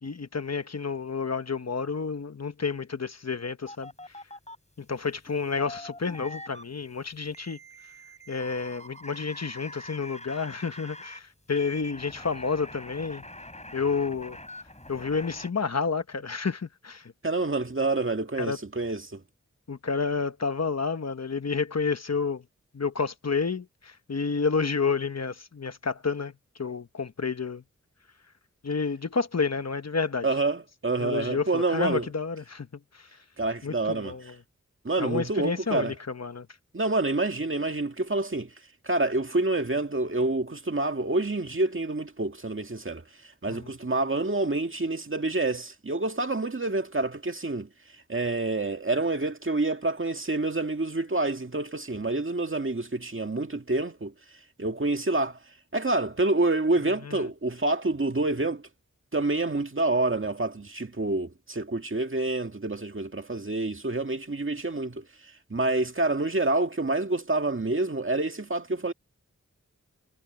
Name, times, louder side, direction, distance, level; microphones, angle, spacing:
voice 1, 0.0-3.9 4.9-7.6 8.3-13.2 13.7-14.4 14.9-17.1 18.4-18.6 19.7-22.4 22.7-26.3 26.6-27.6 28.6-30.2 31.0-32.7 32.9-33.1 33.6-34.3 35.0-36.5 43.5-43.7 57.0-57.2, left 5 dB, 60° left, 1.1 m, -30 dB
sound 1, 3.7-4.6 5.3-6.6 7.3-11.2 11.5-15.5, left 1 dB, 25° left, 4.6 m, -44 dB
voice 2, 17.2-19.2 30.2-32.1 33.4-34.1 34.8-35.9 36.7-38.5 38.8-43.0 43.4-54.1 54.6-55.4 55.7-58.7 59.1-68.9, right 2 dB, 45° right, 2.1 m, -27 dB
wide cardioid pair, 70°, 29 cm